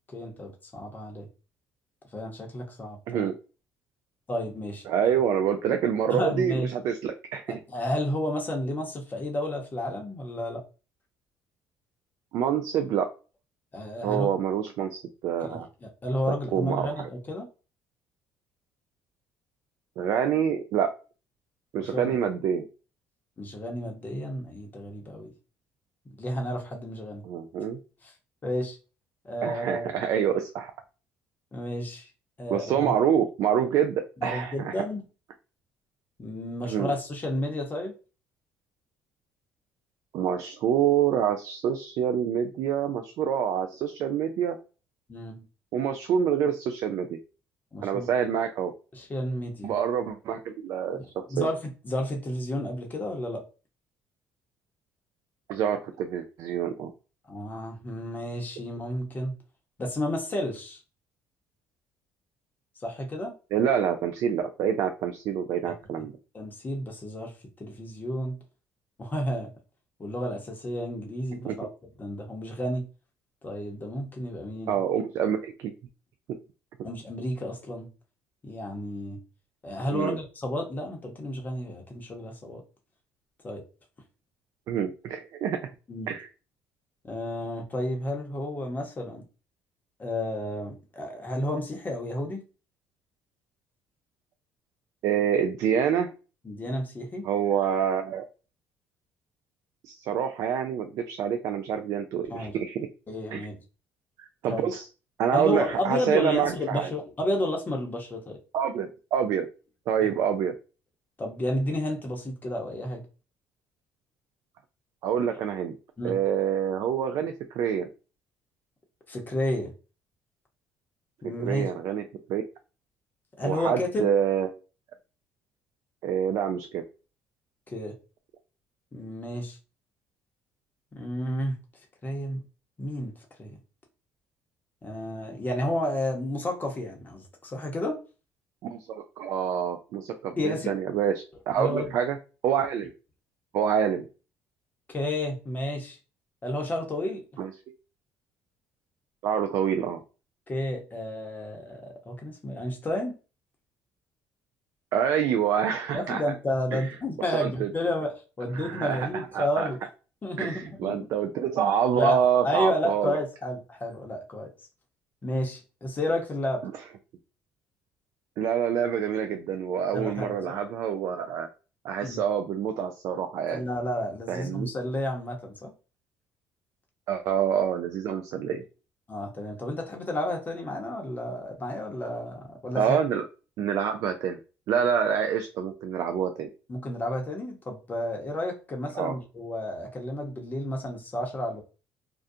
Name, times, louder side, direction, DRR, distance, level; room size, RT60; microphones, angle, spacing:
voice 1, 0.1-1.3 2.1-3.3 4.3-4.8 6.1-6.7 7.5-10.6 13.7-14.3 15.5-17.5 21.8-22.1 23.4-25.3 26.2-27.2 28.0-28.1 28.4-28.8 29.2-29.9 31.5-32.1 32.4-32.9 34.2-35.0 36.2-37.9 45.1-45.4 47.7-48.1 48.9-49.7 51.0-53.4 57.3-59.3 59.8-60.8 62.8-63.3 65.7-65.8 66.3-67.3 67.6-68.4 69.0-69.5 70.0-71.7 72.0-72.9 73.4-74.8 76.8-77.9 78.4-79.2 79.6-82.6 83.4-83.6 85.9-86.1 87.0-89.2 90.0-92.4 96.4-97.2 102.3-102.6 103.1-103.6 104.5-104.7 105.3-108.4 110.0-110.1 111.2-113.0 116.0-116.2 119.1-119.7 121.2-121.7 123.4-124.1 127.7-127.9 128.9-129.6 130.9-131.6 132.0-132.4 132.8-133.1 133.4-133.6 134.8-138.0 140.4-140.7 141.6-141.9 144.9-146.0 146.4-147.2 150.5-153.1 155.9-158.1 158.4-159.8 160.2-161.0 161.9-164.5 165.2-166.6 169.9-170.4 172.0-172.2 173.5-175.7 179.1-183.0 186.7-191.6, left 1 dB, 30° left, 1 dB, 0.8 m, -31 dB
voice 2, 4.9-7.6 12.3-13.1 14.0-15.7 16.5-17.1 20.0-20.9 21.7-22.7 27.2-27.8 29.4-30.7 32.5-34.8 36.6-36.9 40.1-44.6 45.7-47.2 47.8-48.7 49.6-51.5 55.5-56.9 63.5-66.1 71.4-71.6 74.7-75.7 76.3-76.4 79.9-80.2 84.7-85.6 86.1-86.3 95.0-96.1 97.2-98.3 99.8-102.9 103.3-103.5 104.4-104.9 105.2-106.9 108.5-109.5 109.9-110.5 115.0-115.7 116.0-117.9 121.4-122.0 122.3-122.4 123.4-124.6 126.0-126.8 138.6-142.2 142.4-142.9 143.5-144.1 147.4-147.5 149.2-150.0 154.9-156.2 156.7-156.9 157.3-157.7 158.5-159.7 160.4-163.2 168.4-171.5 171.8-173.6 174.3-174.7 177.1-178.6 182.7-183.2 183.6-184.4 184.7-186.5 188.9-189.2, right 8 dB, 70° right, 6 dB, 0.3 m, -27 dB
2.3 x 2.2 x 2.6 m, 0.33 s
supercardioid pair, 80°, 6 cm